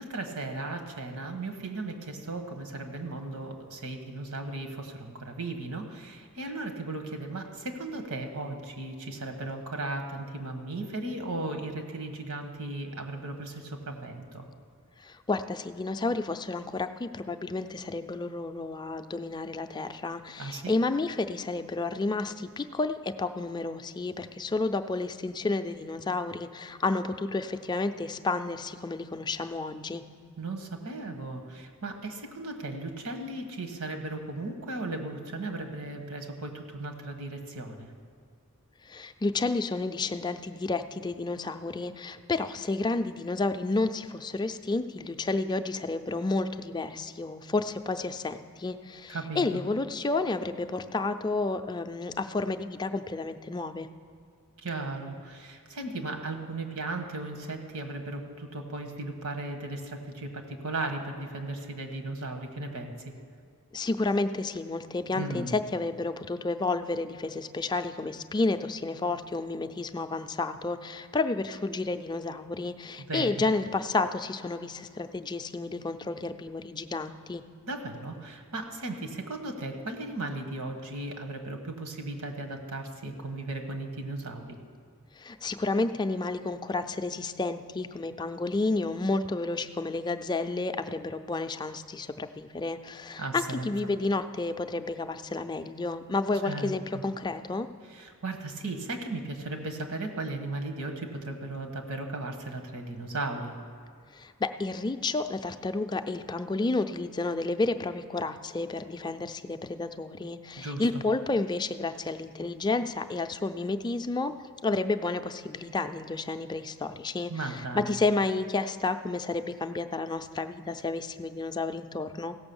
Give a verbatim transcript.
L'altra sera a cena mio figlio mi ha chiesto come sarebbe il mondo se i dinosauri fossero ancora vivi, no? E allora ti volevo chiedere, ma secondo te oggi ci sarebbero ancora tanti mammiferi o i rettili giganti avrebbero preso il sopravvento? Guarda, se i dinosauri fossero ancora qui, probabilmente sarebbero loro a dominare la Terra Ah e i sì? mammiferi sarebbero rimasti piccoli e poco numerosi, perché solo dopo l'estinzione dei dinosauri hanno potuto effettivamente espandersi come li conosciamo oggi. Non sapevo. Ma e secondo te gli uccelli ci sarebbero comunque o l'evoluzione avrebbe preso poi tutta un'altra direzione? Gli uccelli sono i discendenti diretti dei dinosauri, però se i grandi dinosauri non si fossero estinti, gli uccelli di oggi sarebbero molto diversi o forse quasi assenti e Capito? l'evoluzione avrebbe portato ehm, a forme di vita completamente nuove. Chiaro. Senti, ma alcune piante o insetti avrebbero potuto poi sviluppare delle strategie particolari per difendersi dai dinosauri, che ne pensi? Sicuramente sì, molte piante e insetti Mm, avrebbero potuto evolvere difese speciali come spine, tossine forti o un mimetismo avanzato, proprio per fuggire ai dinosauri, e già vedi? nel passato si sono viste strategie simili contro gli erbivori giganti. Davvero? Ma senti, secondo te quali animali di oggi avrebbero più possibilità di adattarsi e convivere con i dinosauri? Sicuramente animali con corazze resistenti, come i pangolini o molto veloci come le gazzelle, avrebbero buone chance di sopravvivere. Ha Anche chi senso. vive di notte potrebbe cavarsela meglio, ma vuoi qualche esempio Certo. concreto? Guarda, sì, sai che mi piacerebbe sapere quali animali di oggi potrebbero davvero cavarsela tra i dinosauri. Beh, il riccio, la tartaruga e il pangolino utilizzano delle vere e proprie corazze per difendersi dai predatori. Il Giusto? polpo, invece, grazie all'intelligenza e al suo mimetismo, avrebbe buone possibilità negli oceani preistorici. Ma Ma ti dai. sei mai chiesta come sarebbe cambiata la nostra vita se avessimo i dinosauri intorno?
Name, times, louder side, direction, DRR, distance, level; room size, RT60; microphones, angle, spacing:
voice 1, 0.0-14.5 20.4-20.8 30.4-37.9 49.1-49.6 54.6-63.1 65.1-65.5 73.1-73.3 77.6-84.6 93.2-93.7 96.4-97.0 97.9-103.5 110.6-111.0 117.3-118.0, right 2 dB, 85° right, 5 dB, 1.4 m, -36 dB
voice 2, 15.0-30.0 38.8-53.9 63.7-77.4 85.2-97.7 104.1-114.3 114.6-122.3, left 3 dB, 20° left, 8 dB, 0.4 m, -31 dB
16.0 x 6.1 x 7.0 m, 2.2 s
head